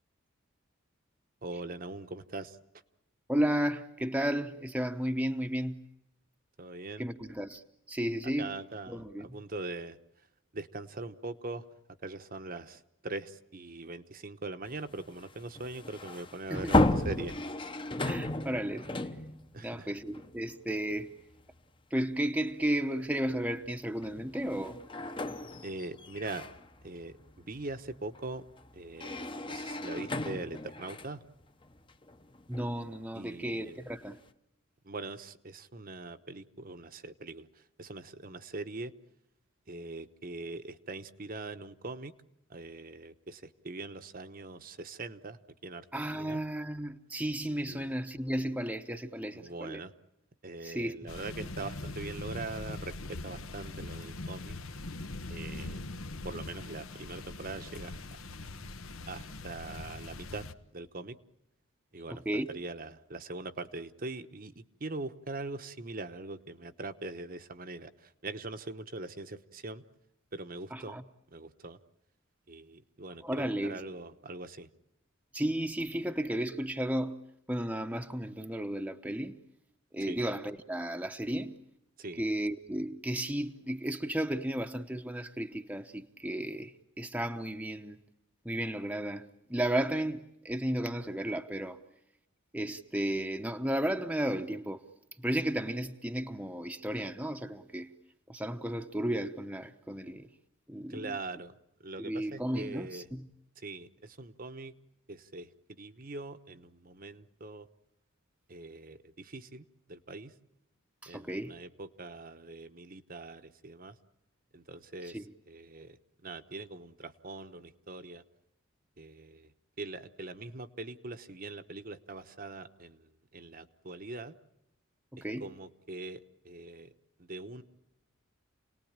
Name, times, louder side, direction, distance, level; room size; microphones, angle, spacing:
voice 1, 1.4-2.6 6.6-7.1 8.2-10.3 10.5-11.6 12.0-17.3 19.5-19.9 25.6-26.5 26.8-28.4 28.7-31.2 33.1-33.8 34.8-38.9 39.7-42.1 42.5-46.4 47.7-47.9 49.3-49.9 50.4-54.6 55.3-55.8 56.2-58.2 59.1-61.2 61.9-69.8 70.3-71.0 71.3-71.8 72.5-74.7 80.1-80.2 82.0-82.2 100.9-103.1 103.6-104.7 105.1-105.5 105.8-107.7 108.5-110.3 111.1-114.0 114.5-118.2 119.0-124.3 125.2-126.9 127.2-127.6, right 2 dB, 45° right, 1.0 m, -42 dB
voice 2, 3.3-5.8 7.0-8.5 8.9-9.4 16.5-16.8 18.0-18.9 19.6-21.1 21.9-24.8 32.5-34.2 45.9-49.8 50.6-51.1 62.1-62.5 70.7-71.0 73.2-73.8 75.3-79.4 79.9-81.6 82.2-88.0 88.4-91.8 92.5-94.8 95.2-97.9 98.3-100.3 100.7-101.1 102.0-103.3 111.0-111.5 115.1-115.2 125.1-125.5, right 1 dB, 5° right, 0.9 m, -33 dB
sound 1, 14.7-21.0 21.4-21.6 22.7-22.9 23.3-33.1, left 2 dB, 25° left, 1.0 m, -34 dB
sound 2, 51.1-60.5, left 2 dB, 80° left, 1.3 m, -42 dB
29.0 x 19.5 x 8.8 m
head